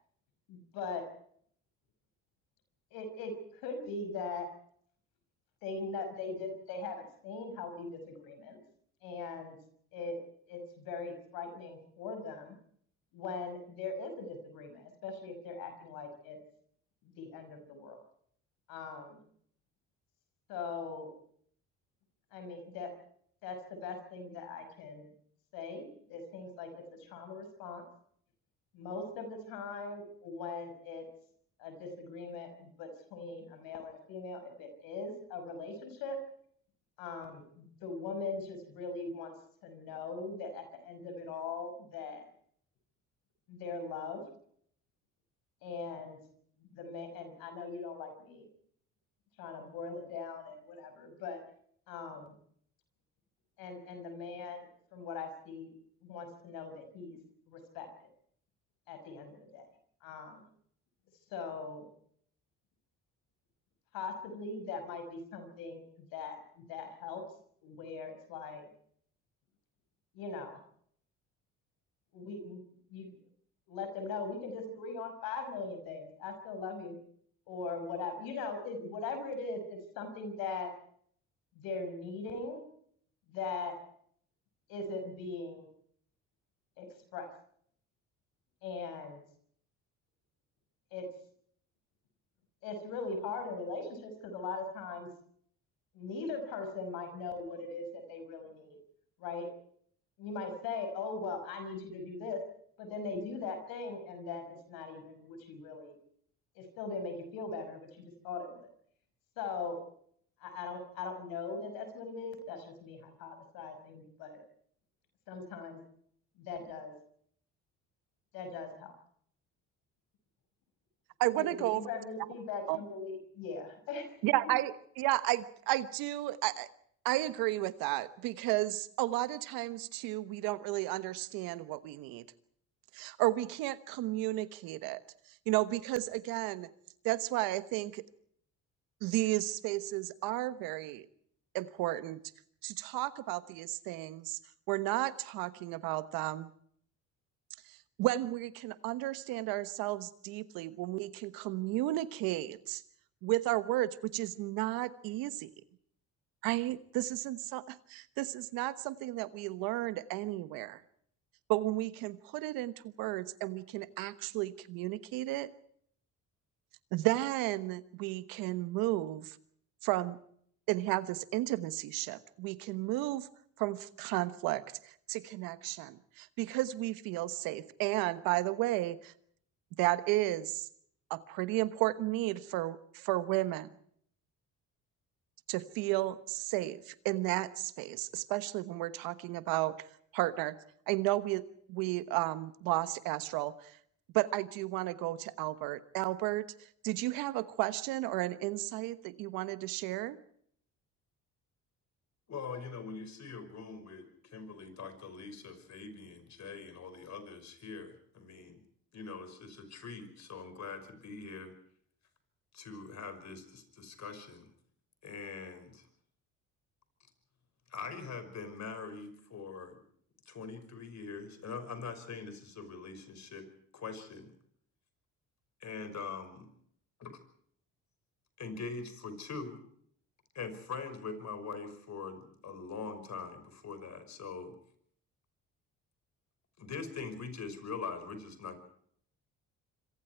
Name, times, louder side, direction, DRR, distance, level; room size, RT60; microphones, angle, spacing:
voice 1, 0.5-1.0 2.9-4.5 5.6-8.6 9.0-9.6 9.9-10.2 10.5-12.5 13.1-16.4 17.0-18.0 18.7-19.2 20.5-21.1 22.3-22.9 23.4-25.1 25.5-27.8 28.7-31.1 31.6-36.2 37.0-39.3 39.6-42.2 43.5-44.2 45.6-46.2 46.6-48.5 49.4-51.4 51.9-52.3 53.6-55.7 56.0-57.2 57.5-58.1 58.9-59.7 60.0-60.4 61.3-61.9 63.9-67.2 67.6-68.6 70.1-70.6 72.1-72.6 72.9-73.2 73.7-77.0 77.5-80.7 81.5-82.6 83.3-83.8 84.7-85.7 86.8-87.3 88.6-89.2 90.9-91.1 92.6-95.1 95.9-98.8 99.2-99.5 100.2-102.4 102.8-105.9 106.6-108.7 109.4-109.8 110.4-114.4 115.3-115.8 116.4-116.9 118.3-118.9 121.4-124.1, left 4 dB, 85° left, 8 dB, 5.7 m, -40 dB
voice 2, 121.2-121.8 122.7-122.8 124.2-126.7 127.0-132.2 132.9-135.0 135.5-136.7 137.0-138.0 139.0-141.1 141.5-142.2 142.6-144.4 144.7-146.5 148.0-152.8 153.2-155.5 156.4-160.8 161.5-165.5 166.9-169.3 169.8-170.2 170.7-173.3 173.6-179.1 179.8-180.7 181.1-183.7 185.5-189.8 190.1-190.6 190.9-191.4 191.7-193.7 194.1-196.5 196.8-200.2, right 17 dB, 85° right, 14 dB, 1.3 m, -33 dB
voice 3, 202.3-208.6 208.9-211.5 212.5-214.5 215.0-215.8 217.7-219.8 220.3-223.5 223.7-224.3 225.6-226.5 227.0-227.2 228.4-229.6 230.3-234.6 236.6-238.6, left 5 dB, 55° left, 10 dB, 5.8 m, -43 dB
26.5 x 25.5 x 4.6 m, 0.64 s
supercardioid pair, 65°, 34 cm